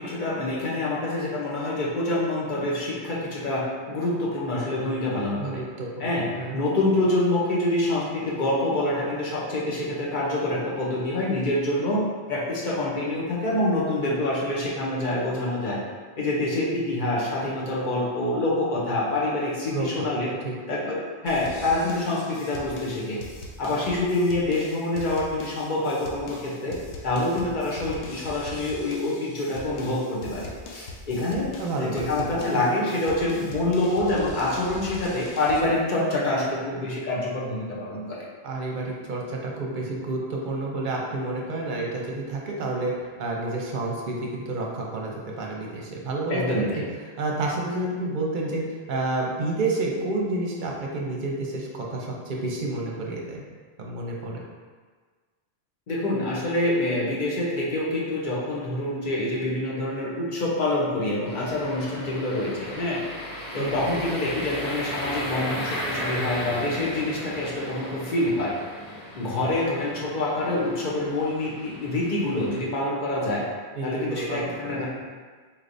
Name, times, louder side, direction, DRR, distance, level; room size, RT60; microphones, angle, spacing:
voice 1, 0.0-5.6 6.0-6.2 6.5-15.8 16.2-20.3 20.7-21.0 21.2-23.2 23.6-26.8 27.0-31.5 31.8-38.2 46.3-46.8 55.9-63.0 63.5-68.5 69.1-73.4 73.8-74.9, left 1 dB, 50° left, -5 dB, 0.9 m, -26 dB
voice 2, 5.4-6.6 19.7-20.5 31.6-32.6 38.4-46.6 47.2-48.6 48.9-53.4 53.8-54.4 63.6-63.7 73.7-74.9, right 2 dB, 55° right, -2 dB, 0.7 m, -30 dB
sound 1, 21.3-35.6, left 2 dB, 85° left, 0.9 m, -41 dB
sound 2, 61.3-72.6, equal, 35° left, 0.3 m, -36 dB
4.5 x 3.2 x 2.6 m, 1.5 s
omnidirectional pair, 1.1 m